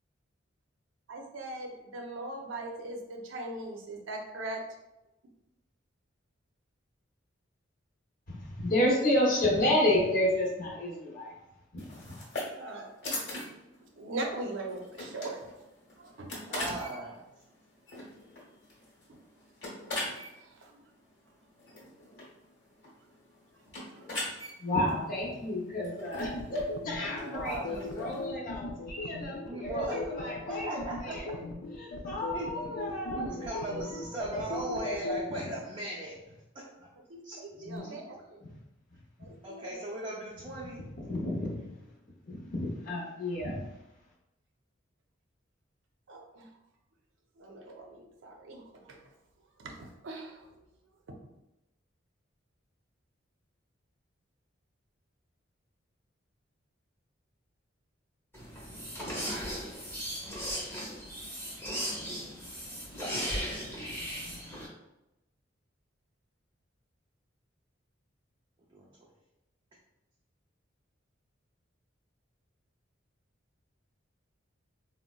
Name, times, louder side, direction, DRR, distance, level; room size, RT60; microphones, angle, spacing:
voice 1, 1.1-4.6 12.6-13.2 14.0-15.7 16.0-16.3 16.7-16.8 20.1-20.2 20.4-20.8 23.9-24.0 37.1-38.4 39.2-40.0 46.1-46.5 47.4-48.6 48.9-49.0 49.6-50.6, right 2 dB, 75° right, 2 dB, 0.5 m, -40 dB
voice 2, 8.3-11.3 11.7-12.2 24.6-31.3 31.8-33.9 37.6-38.0 38.4-38.5 39.2-39.3 41.1-41.7 42.3-43.6, left 1 dB, 45° left, -3 dB, 0.6 m, -31 dB
sound 1, 11.8-28.3, left 1 dB, 65° left, 1.0 m, -42 dB
voice 3, 16.4-17.2 27.0-27.8 29.4-30.0 30.5-31.1 32.3-32.7 33.1-36.4 37.2-37.4 39.4-40.8 68.7-68.9, right 2 dB, 25° right, -5 dB, 0.4 m, -38 dB
sound 2, 26.2-35.2, left 3 dB, 90° left, 0.4 m, -37 dB
sound 3, 58.3-64.7, equal, 10° left, 0.8 m, -37 dB
3.8 x 2.1 x 2.2 m, 0.93 s
head